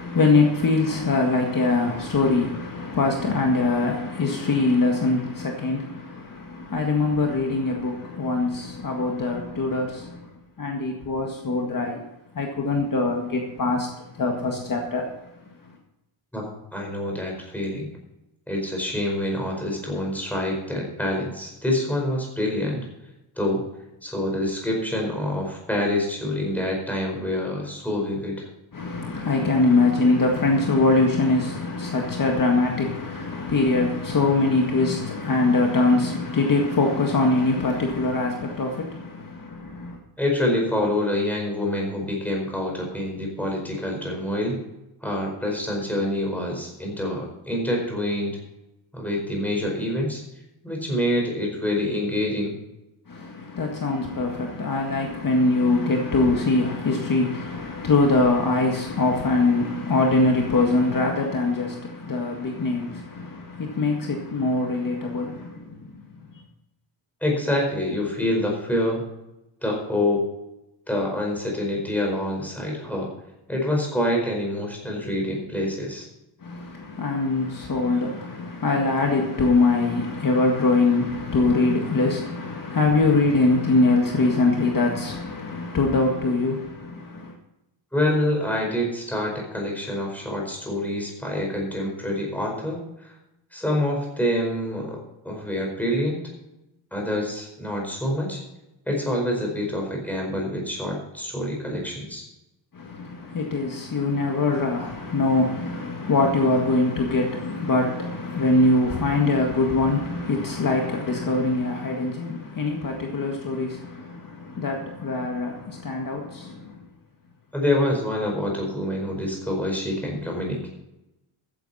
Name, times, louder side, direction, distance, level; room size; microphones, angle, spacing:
voice 1, 0.0-10.3 10.6-12.0 12.3-15.1 15.6-15.7 28.7-40.0 53.1-65.9 76.4-87.3 102.7-116.8, left 3 dB, 45° left, 1.8 m, -23 dB
voice 2, 16.3-17.9 18.5-22.9 23.4-23.7 24.0-28.5 40.2-44.6 45.0-48.4 48.9-50.2 50.6-52.6 67.2-69.0 69.6-70.2 70.9-73.1 73.5-76.1 87.9-93.1 93.5-95.0 95.2-96.2 96.9-98.4 98.8-102.3 117.5-120.7, left 1 dB, 5° left, 4.7 m, -26 dB
14.0 x 10.5 x 4.2 m
wide cardioid pair, 145°, 45 cm